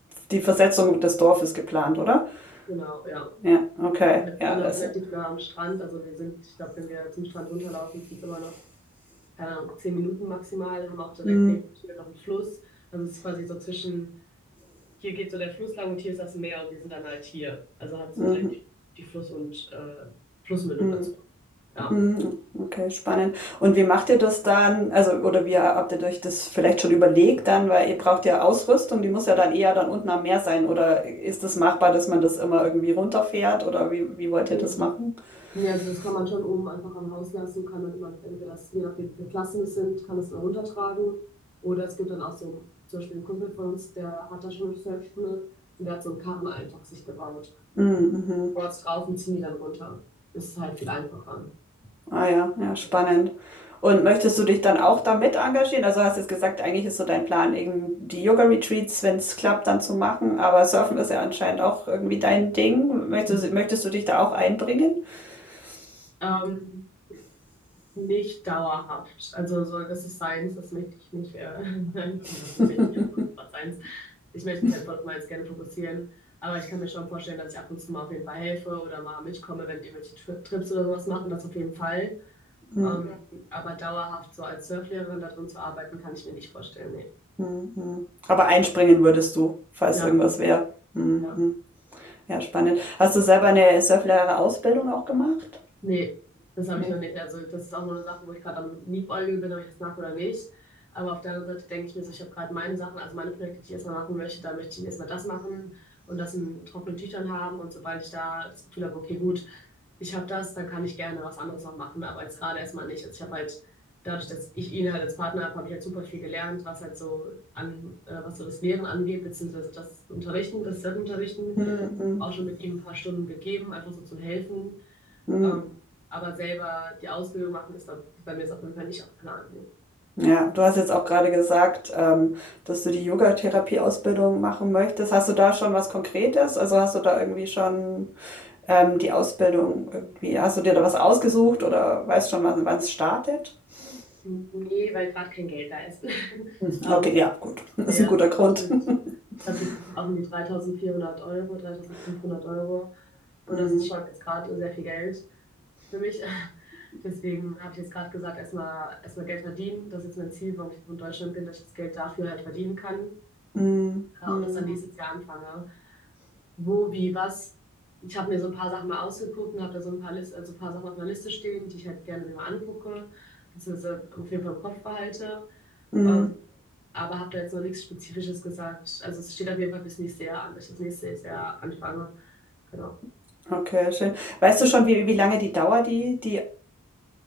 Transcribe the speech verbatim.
die Versetzung des Dorfes geplant, oder? Genau, ja. Ja, okay. Wir ja, sind das relativ nah am Strand, also wir sind, ich glaube, wenn wir zum Strand runterlaufen, sind es immer noch keine Ahnung, zehn Minuten maximal, haben auch direkt neben der Tür noch einen Fluss. Also es ist quasi so zwischen, hier geht so der Fluss lang und hier ist das Meer und wir sind dann halt hier. Also hat so mhm. die, die Fluss- und äh, Flussmündung mhm. dazu. Ja. Okay, spannend. Und wie macht ihr das dann, also oder wie habt ihr euch das vielleicht schon überlegt dann, weil ihr braucht ja Ausrüstung, die muss ja dann eher dann unten am Meer sein, oder ist das machbar, dass man das immer irgendwie runterfährt, oder wie, wie wollt ihr das machen? Ja, also das kann man schon oben einfach am Haus lassen, kann man immer, entweder das, je nachdem wie Klassen es sind, kann es mal runtertragen, oder es gibt dann auch so, zum Beispiel ein Kumpel von uns, der hat da schon eine Surfstunde und der hat so einen Karren einfach sich gebaut. Mhm. Boards drauf und ziehen die dann runter. Das ist halt viel einfacher. Ah ja, ja, spannend. Und möchtest du dich dann auch damit engagieren? Also hast du jetzt gesagt, eigentlich ist so dein Plan, die Yoga-Retreats, wenn es klappt, dann zu machen, aber Surfen ist ja anscheinend auch irgendwie dein Ding. Möchtest, möchtest du dich da auch einbringen? Ähm, nicht dauerhaft. Also so, das ist Science, das möchte ich nicht mehr. Ich möchte mich einfach mal jetzt gerne fokussieren. Aber ich kann mir schon vorstellen, dass ich ab und zu mal auf jeden Fall helfe oder mal mitkomme, wenn irgendwelche Trips oder sowas machen, das auf jeden Fall. Mhm. Ähm, aber dauerhaft so als Surflehrerin da drin zu arbeiten, kann ich mir nicht vorstellen. Nee. Mhm. Aber einspringen würdest du, falls ja. irgendwas wäre. Mhm. Ja. ja, spannend. Hast du selber eine Surflehrer-Ausbildung auch gemacht? Nee, das habe okay. ich noch nicht. Also das ist auch nur eine Sache, wo ich gerade am Liebäugeln bin, ob ich das mag oder nicht. Aber auf der anderen Seite denke ich mir so, ich habe gerade meine Sachen, also meine Projekte, die ich erstmal machen möchte, da möchte ich erstmal das machen und das in trockenen Tüchern haben, und sobald ich da das Gefühl habe, okay gut, ich habe das, dann kann ich gerne was anderes noch machen, aber jetzt gerade erstmal nicht. Also ich habe halt, dadurch, dass ich ihn halt als Partner habe, habe ich halt super viel gelernt, was halt so an, äh, was so das Lehren angeht, beziehungsweise das Unterrichten, das Selbstunterrichten, mhm. auch schon mit ihm ein paar Stunden gegeben, einfach so zum Helfen. Mhm. Ähm, aber selber die Ausbildung machen, ist dann bei mir auf jeden Fall nicht auf Plan. Ja, du hast jetzt auch gerade gesagt, ähm, dass du die Yogatherapie-Ausbildung machen möchtest. Hast du da schon was Konkretes? Also hast du da irgendwie schon ähm, die Ausbildung, irgendwie, hast du dir da was ausgesucht oder weißt schon, wann es startet? Nee, weil gerade kein Geld da ist. Okay, ja, gut. Das ist ja ein guter Grund. Das ist auch um die dreitausendvierhundert Euro, dreitausendfünfhundert Euro. Und das ist schon jetzt gerade sehr viel Geld für mich. Deswegen habe ich jetzt gerade gesagt, erstmal erstmal Geld verdienen. Das ist jetzt mein Ziel, warum ich in Deutschland bin, dass ich das Geld dafür halt verdienen kann. Mm. Ja, und das dann nächstes Jahr anfange. Wo, wie, was. Ich habe mir so ein paar Sachen mal ausgeguckt und habe da so ein paar, List, also ein paar Sachen auf meiner Liste stehen, die ich halt gerne mir mal angucke, beziehungsweise auf jeden Fall im Kopf behalte. Mm. Ähm, aber habe da jetzt noch nichts Spezifisches gesagt. Also es steht auf jeden Fall bis nächstes Jahr an, dass ich das nächste Jahr anfange. Genau. Okay, schön. Weißt du schon, wie, wie lange die dauert, die, die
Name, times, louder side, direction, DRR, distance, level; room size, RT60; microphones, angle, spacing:
voice 1, 0.3-2.5 3.4-4.7 11.2-11.6 18.2-18.5 20.8-21.1 21.9-35.5 47.8-48.5 52.1-65.8 72.6-73.3 74.6-74.7 82.7-83.0 87.4-88.0 88.3-90.6 90.9-91.5 91.9-95.4 96.8-96.9 121.6-122.2 125.3-125.6 130.2-143.4 143.7-144.0 146.6-147.5 147.8-149.0 149.5-149.7 152.0-152.1 153.5-153.9 163.5-164.7 175.9-176.3 183.5-186.4, left 1 dB, 10° right, -1 dB, 1.9 m, -22 dB
voice 2, 2.7-3.3 4.2-8.5 9.4-11.6 11.8-12.5 12.9-14.1 15.0-18.4 19.0-20.1 20.4-21.0 21.7-21.9 34.5-34.8 35.5-41.2 41.6-42.6 42.9-45.4 45.8-47.4 48.0-48.1 48.5-50.0 50.3-51.5 52.8-52.9 63.2-63.4 66.2-66.9 67.9-70.9 71.1-72.8 73.5-76.0 76.4-82.1 82.8-87.1 89.9-90.3 91.1-91.4 95.8-96.1 96.6-100.4 100.7-109.7 110.0-113.6 114.0-121.7 122.2-124.7 125.4-125.7 126.1-128.0 128.3-129.6 144.2-147.1 147.9-148.1 148.4-148.7 149.4-153.0 153.5-154.0 154.3-155.2 155.9-163.1 164.2-166.0 166.6-167.5 168.0-173.4 173.7-175.4 176.0-176.3 176.9-182.3 182.7-182.9, right 1 dB, 5° left, -4 dB, 3.1 m, -33 dB
6.6 x 5.3 x 3.5 m, 0.37 s
head